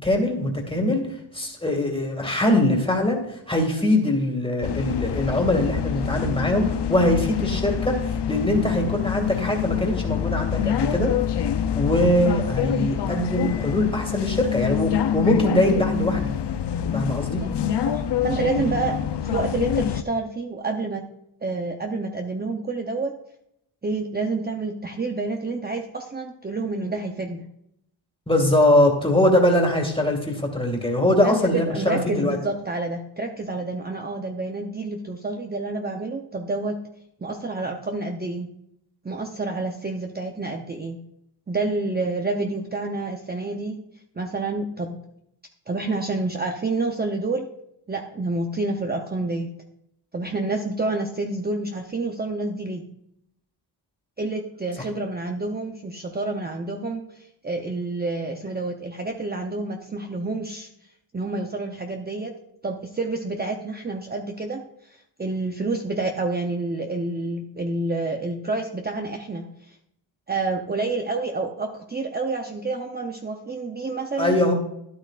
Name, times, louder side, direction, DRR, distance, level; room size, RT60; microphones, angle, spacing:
voice 1, 0.0-3.2 3.5-11.1 11.8-16.3 16.9-17.4 28.3-32.4 74.2-74.5, left 1 dB, 10° left, 1 dB, 2.2 m, -22 dB
sound 1, 4.6-20.0, left 9 dB, 65° left, 0.7 m, -26 dB
voice 2, 17.9-21.0 21.4-23.2 23.8-27.4 31.2-36.7 37.2-38.5 39.0-41.0 41.5-43.8 44.2-45.0 45.7-47.5 47.9-49.5 50.1-52.8 54.2-60.7 61.1-62.3 62.6-69.8 70.3-74.4, right 3 dB, 20° right, 3 dB, 0.7 m, -28 dB
12.5 x 12.0 x 2.5 m, 0.77 s
wide cardioid pair, 140°, 44 cm